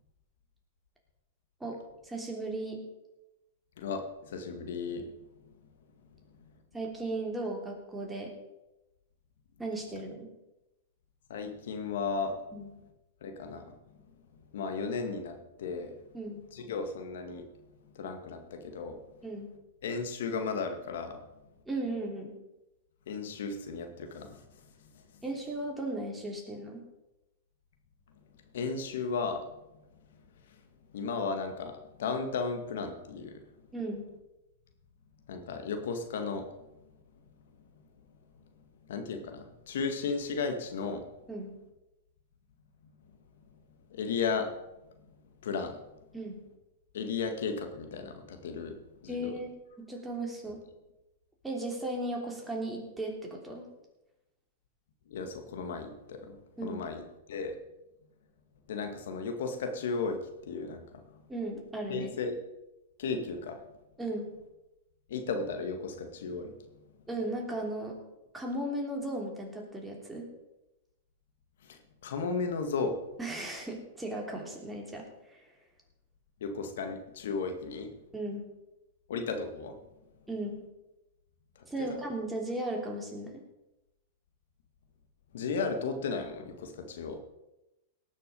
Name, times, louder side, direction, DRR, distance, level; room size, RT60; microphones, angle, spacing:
voice 1, 1.6-2.8 6.7-8.3 9.6-10.3 12.5-12.7 16.1-16.4 19.2-19.5 21.6-22.3 25.2-26.8 33.7-34.0 41.3-41.5 46.1-46.3 49.1-50.6 51.4-53.7 56.6-56.8 61.3-62.1 64.0-64.3 67.1-68.0 68.3-70.3 73.2-75.5 78.1-78.4 80.3-80.6 81.6-83.4, right 1 dB, 10° right, 0 dB, 3.2 m, -36 dB
voice 2, 4.3-5.0 11.3-12.3 13.2-13.6 14.5-15.9 16.5-17.4 18.0-19.0 19.8-21.2 23.1-24.3 28.5-29.4 30.9-33.3 35.3-36.4 38.9-41.0 43.9-44.5 45.4-45.7 46.9-48.7 49.0-49.3 55.1-56.4 56.6-57.0 57.3-57.5 58.7-60.2 60.5-60.8 61.9-62.4 63.0-63.6 65.1-66.5 72.0-72.9 76.4-77.9 79.1-79.7 85.3-87.2, left 4 dB, 75° left, 5 dB, 2.0 m, -34 dB
18.0 x 6.7 x 5.4 m, 0.96 s
hypercardioid pair, 115°, 0 cm